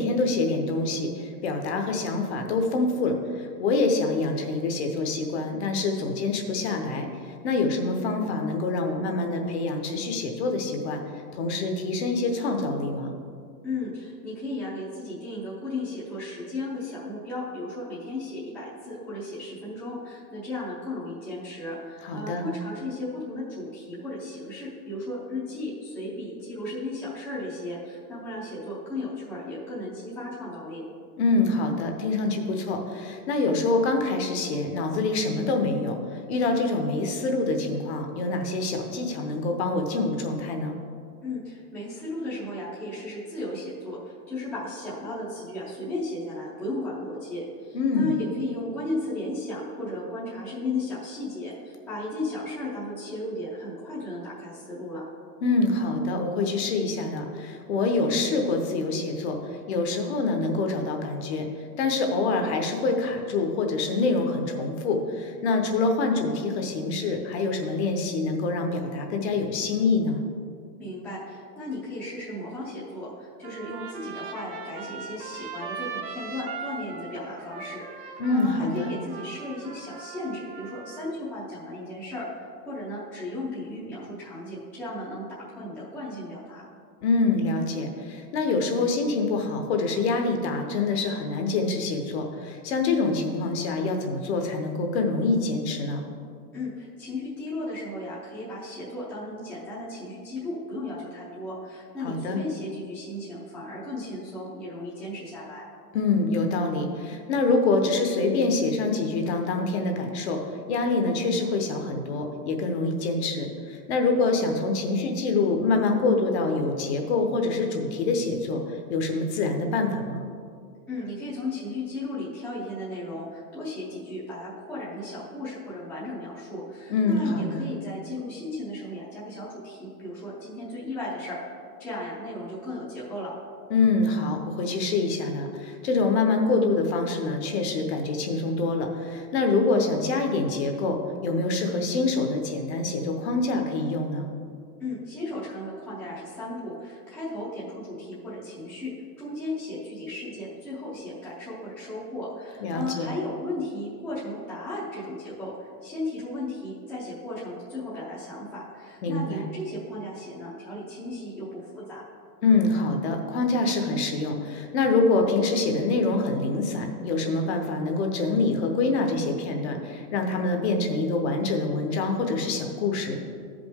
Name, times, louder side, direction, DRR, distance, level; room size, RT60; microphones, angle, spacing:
voice 1, 0.0-7.1 7.4-11.0 11.3-13.1 22.0-22.5 31.2-40.8 47.7-48.1 55.4-59.4 59.7-61.5 61.8-70.2 78.2-78.9 87.0-96.0 102.0-102.4 105.9-110.4 110.7-120.2 126.9-127.7 133.7-144.3 152.6-153.1 159.0-159.4 162.4-173.2, left 3 dB, 45° left, 4 dB, 0.9 m, -25 dB
voice 2, 13.6-30.8 41.2-55.0 70.8-86.7 96.5-105.6 120.9-133.3 144.8-162.0, left 2 dB, ahead, -11 dB, 0.6 m, -35 dB
Trumpet, 73.4-81.1, right 5 dB, 40° right, 0.9 m, -39 dB
13.5 x 5.2 x 3.5 m, 2.2 s
supercardioid pair, 170°, 47 cm